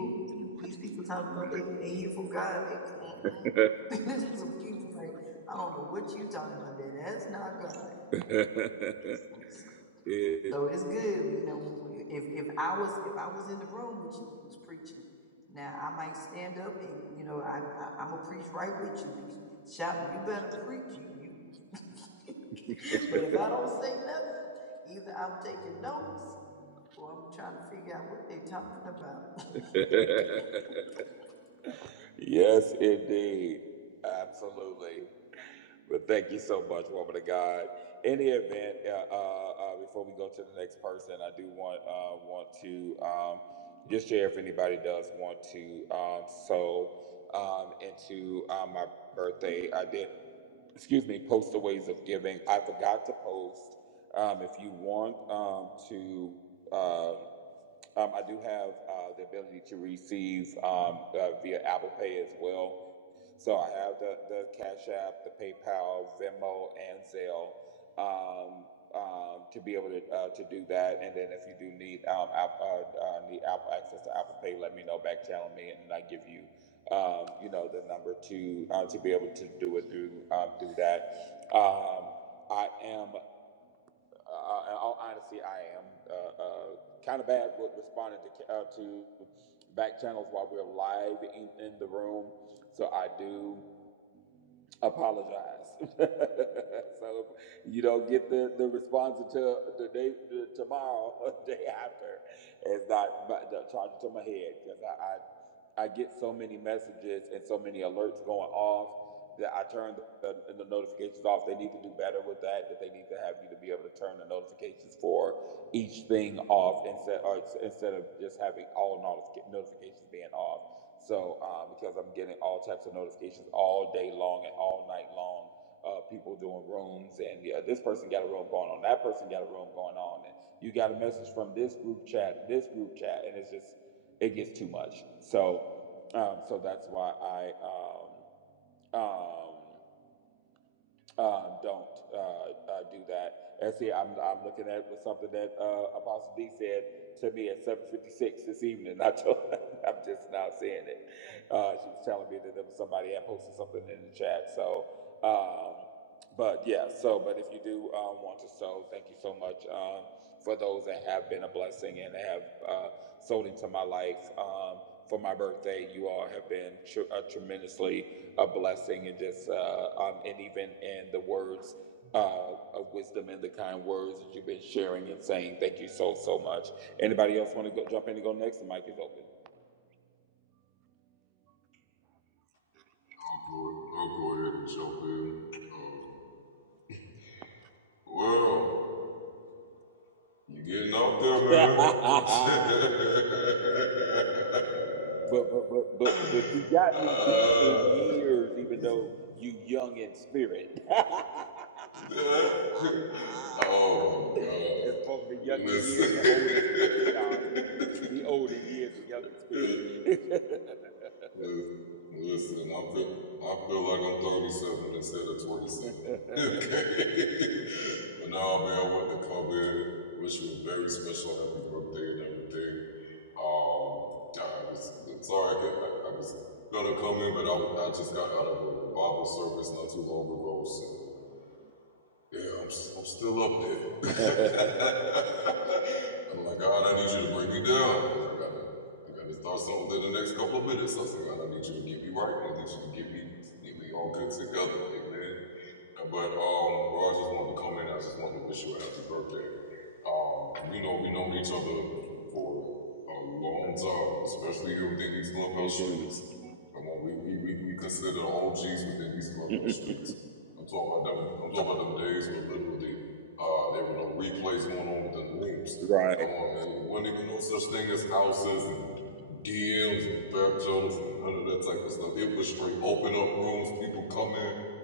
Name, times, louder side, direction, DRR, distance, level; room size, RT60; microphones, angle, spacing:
voice 1, 0.0-3.5 3.9-5.1 5.5-7.9 9.3-9.6 10.5-15.0 15.5-19.3 19.7-24.5 24.8-26.1 27.0-29.7, equal, 5° left, -3 dB, 4.3 m, -37 dB
voice 2, 3.2-3.7 8.1-9.8 10.1-10.5 22.7-23.4 29.4-31.0 31.6-33.6 34.0-35.1 35.3-37.7 38.0-40.3 40.5-43.4 43.9-46.9 47.3-48.9 49.2-50.1 50.8-53.5 54.1-56.4 56.7-57.2 58.0-62.7 63.4-65.1 65.4-67.5 68.0-68.6 68.9-76.5 76.9-82.1 82.5-83.2 84.3-86.8 87.0-88.2 88.5-89.1 89.7-92.3 92.8-93.6 94.8-105.2 105.8-108.9 109.4-113.3 113.6-114.7 115.0-115.4 115.7-119.2 119.5-120.6 121.1-125.4 125.8-130.3 130.6-133.6 134.2-135.6 136.1-138.1 138.9-139.6 141.2-143.3 143.6-146.8 147.2-147.8 148.2-151.8 152.0-154.8 155.2-155.8 156.4-160.0 160.4-162.9 163.3-164.8 165.1-168.1 168.4-171.7 172.1-179.1 191.5-192.7 195.3-199.1 199.4-203.8 204.4-207.4 208.1-209.8 210.1-211.1 211.4-211.5 215.8-216.8 234.0-235.1 243.7-243.8 255.6-256.5 259.5-260.1 265.8-266.3 266.6-266.7, right 11 dB, 35° right, 9 dB, 0.6 m, -33 dB
voice 3, 183.2-185.3 185.7-186.2 186.9-187.5 188.1-188.7 190.5-191.8 192.3-195.5 196.0-196.6 196.9-198.1 198.8-198.9 199.5-199.7 201.9-205.1 205.4-207.1 207.8-208.1 208.5-208.8 209.5-209.8 211.3-211.6 212.1-213.1 213.4-216.1 216.4-219.9 220.2-224.0 224.3-226.3 226.7-231.3 232.3-238.7 239.1-243.3 243.6-252.7 253.1-256.2 256.7-260.0 260.6-262.9 263.4-265.8 266.2-269.0 269.3-274.5, equal, 65° left, 0 dB, 3.4 m, -31 dB
28.0 x 15.0 x 2.3 m, 2.4 s
figure-of-eight pair, 110°, 0 cm